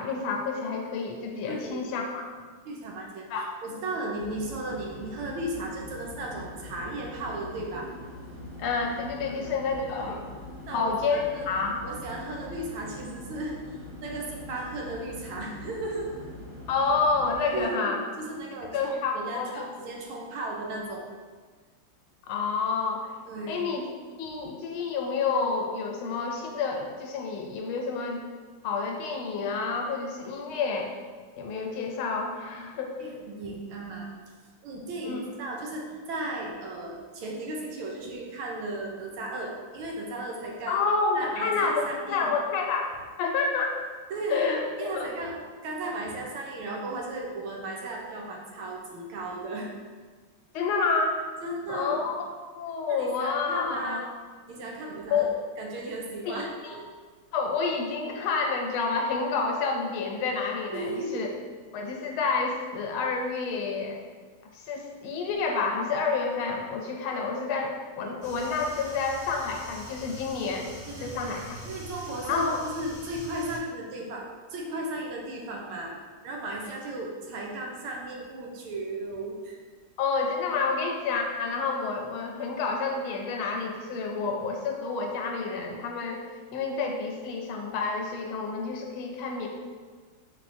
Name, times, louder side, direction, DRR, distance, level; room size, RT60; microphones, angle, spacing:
voice 1, 0.0-2.2 3.3-3.4 8.6-10.3 10.7-11.8 16.7-18.0 18.7-19.6 22.3-23.1 23.5-23.8 24.2-28.2 28.6-30.9 31.4-32.9 35.0-35.2 40.7-42.9 43.2-43.7 44.3-45.1 50.5-51.2 51.7-52.2 52.5-54.1 55.1-55.3 56.3-56.7 57.3-61.3 61.7-64.0 64.5-70.7 71.0-71.4 72.3-72.6 80.0-86.3 86.5-89.5, left 4 dB, 90° left, 1 dB, 1.4 m, -29 dB
voice 2, 1.5-1.9 2.7-3.3 3.6-7.9 9.3-9.4 10.0-10.2 10.6-11.5 11.8-16.1 17.5-21.0 23.3-23.7 33.0-34.1 34.6-40.8 41.1-42.3 44.1-45.4 45.6-49.7 51.4-52.1 52.9-54.0 54.5-55.3 55.6-56.9 60.7-61.3 70.9-71.3 71.6-76.0 76.2-79.6, right 2 dB, 85° right, -1 dB, 1.6 m, -35 dB
sound 1, 4.1-17.6, left 1 dB, 15° right, 0.8 m, -43 dB
sound 2, 68.2-73.6, left 1 dB, 35° left, 0.7 m, -44 dB
4.5 x 3.5 x 2.6 m, 1.5 s
omnidirectional pair, 2.3 m